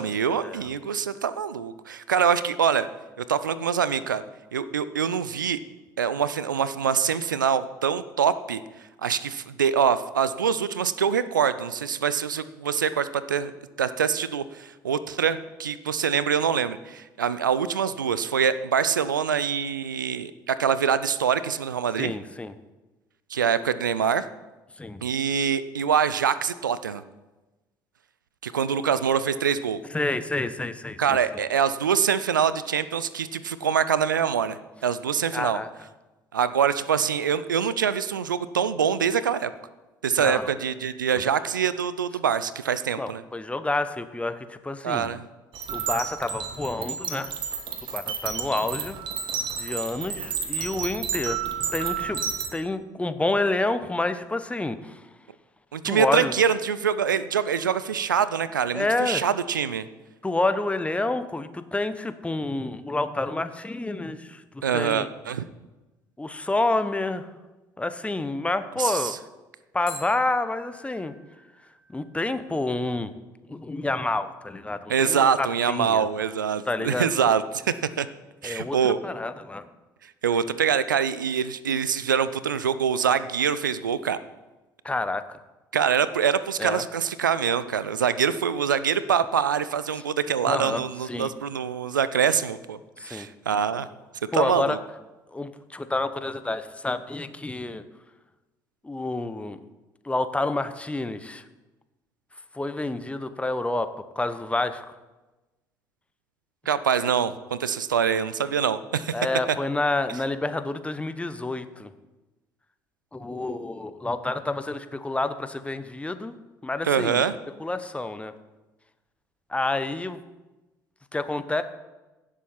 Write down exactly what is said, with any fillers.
Meu amigo, você tá maluco. Cara, eu acho que, olha, eu tava falando com meus amigos, cara. Eu, eu, eu não vi é, uma, fi- uma, uma semifinal tão top. Acho que de- ó, as duas últimas que eu recordo. Não sei se vai ser o seu- você recorda para ter, ter ter assistido outra que você lembra e eu não lembro. A, a últimas duas foi a Barcelona e aquela virada histórica em cima do Real Madrid, Sim, sim, que é a época de Neymar, sim. e, e o Ajax e Tottenham, que quando o Lucas Moura fez três gols. Sei, sei, sei, sei, sei, Cara, sei. é, é as duas semifinais de Champions que tipo, ficou marcada na minha memória. É as duas semifinais. Caraca. Agora, tipo assim, eu, eu não tinha visto um jogo tão bom desde aquela época. Dessa época Não, de, de, de Ajax e do, do, do Barça, que faz tempo, né? não, foi jogar, assim. O pior é que, tipo assim, Cara, o Barça tava voando, né? O Barça tá no auge de anos. E o Inter tem um, tipo, tem um bom elenco, mas, tipo assim, um tu time é olha. tranqueiro, um time joga, ele, joga, ele joga fechado, né, cara? Ele é muito É, fechado o time. tu olha o elenco e tu tem, tipo, um, o Lautaro Martinez, tu tem Aham. o Sommer, assim, mas, pô, Pavard, mas assim, não tem, pô, um, um Yamal, tá ligado? Não tem um Exato, um Rafinha, Yamal, exato, tá ligado? exato. É outra Ô, parada lá. é outra pegada, cara, e, e eles, eles fizeram um puta no jogo, o zagueiro fez gol, cara. Caraca. Cara, era, era pros caras É. classificar mesmo, cara. O zagueiro foi o zagueiro ir pra, pra área e fazer um gol daquele lá no, Aham, no, no, nos, sim, nos acréscimos, pô. sim. Ah, você tá Pô, maluco. agora, um, te contar uma curiosidade. Tu sabia que o Lautaro Martinez foi vendido pra Europa por causa do Vasco? Capaz, não. Conta essa história aí, eu não sabia, não. É, foi na, na Libertadores dois mil e dezoito. O Lautaro estava sendo especulado para ser vendido, mas assim, Aham. especulação, né? Aí o que acontece?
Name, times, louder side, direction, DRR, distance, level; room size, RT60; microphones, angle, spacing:
voice 1, 0.0-2.9 3.2-4.2 4.5-5.6 6.0-8.6 9.0-13.5 13.8-22.1 23.3-24.2 25.0-27.0 28.4-29.8 31.0-35.6 36.3-39.5 40.0-43.2 44.8-45.2 55.7-59.9 64.6-65.5 68.8-69.1 74.9-78.1 78.4-79.0 80.2-84.2 85.7-93.9 94.3-94.8 106.7-109.1 116.8-117.3, right 7 dB, 85° right, 15 dB, 0.4 m, -24 dB
voice 2, 22.0-22.5 24.8-25.0 29.9-31.2 35.3-35.7 40.2-40.5 41.1-41.2 43.0-45.1 45.7-47.3 47.9-49.0 49.5-51.4 51.7-52.2 52.5-55.1 55.8-56.3 58.7-59.2 60.2-65.1 66.2-67.3 67.8-69.2 69.7-71.1 71.9-73.1 73.5-76.1 76.7-77.1 78.4-79.7 84.8-85.2 86.6-86.8 89.9-90.0 90.5-91.3 93.0-93.3 94.3-94.8 95.3-97.8 98.8-99.6 100.0-101.4 102.5-103.9 104.2-104.9 109.1-111.9 113.1-116.3 116.6-117.2 117.6-118.3 119.5-120.2 121.1-121.6, left 2 dB, 10° left, 11 dB, 0.9 m, -28 dB
sound 1, 45.5-52.5, right 7 dB, 50° right, 1.7 m, -31 dB
sound 2, 62.7-62.8 69.9-72.8, left 2 dB, 85° left, 4.2 m, -47 dB
16.5 x 7.4 x 4.3 m, 1.1 s
figure-of-eight pair, 55°, 10 cm